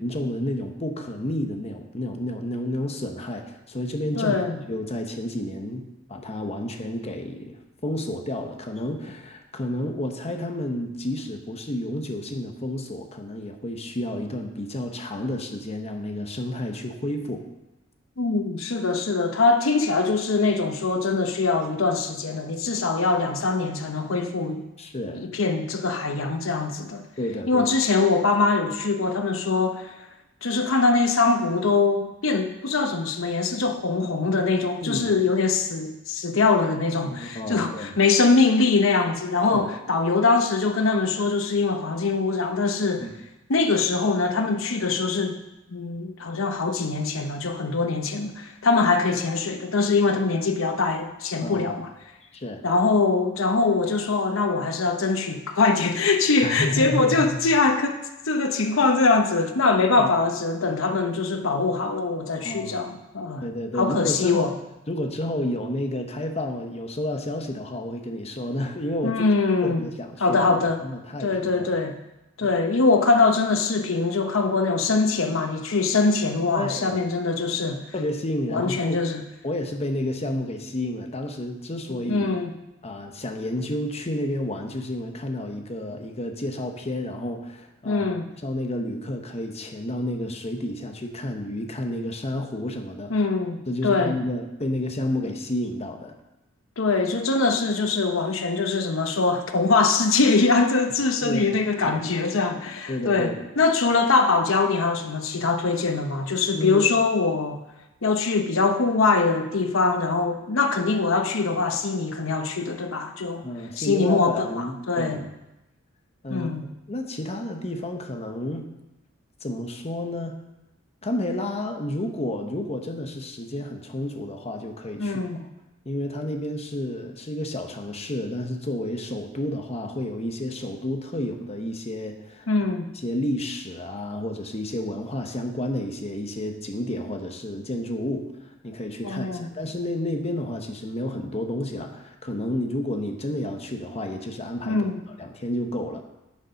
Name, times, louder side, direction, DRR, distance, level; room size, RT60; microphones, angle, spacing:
voice 1, 0.0-4.3 4.7-17.4 24.8-25.3 27.2-27.7 34.8-35.1 37.1-37.9 39.5-39.7 43.0-43.1 51.4-51.7 52.3-52.6 56.4-57.4 60.0-60.1 62.4-62.9 63.4-64.5 64.9-69.2 69.6-71.7 72.5-72.6 76.5-77.0 77.9-79.0 79.4-82.3 82.8-88.0 88.4-93.2 93.7-96.2 101.2-101.5 101.8-102.0 102.9-103.5 106.5-106.9 113.4-115.3 116.2-116.5 116.9-118.7 119.4-120.4 121.0-125.5 125.9-132.5 133.0-146.0, left 1 dB, 30° left, 5 dB, 0.9 m, -31 dB
voice 2, 4.2-4.6 18.2-24.6 25.1-27.1 27.5-29.9 30.4-43.1 43.5-45.4 45.7-51.9 52.6-58.0 58.3-63.5 63.8-64.5 69.0-69.9 70.2-70.8 71.2-72.0 72.4-77.9 78.5-79.2 81.9-82.5 87.8-88.3 93.1-94.2 96.8-107.6 108.0-113.4 113.8-115.2 116.3-116.6 125.0-125.4 132.5-132.8 139.0-139.5 144.6-145.0, left 4 dB, 80° left, 6 dB, 0.9 m, -23 dB
8.1 x 6.8 x 5.7 m, 0.95 s
head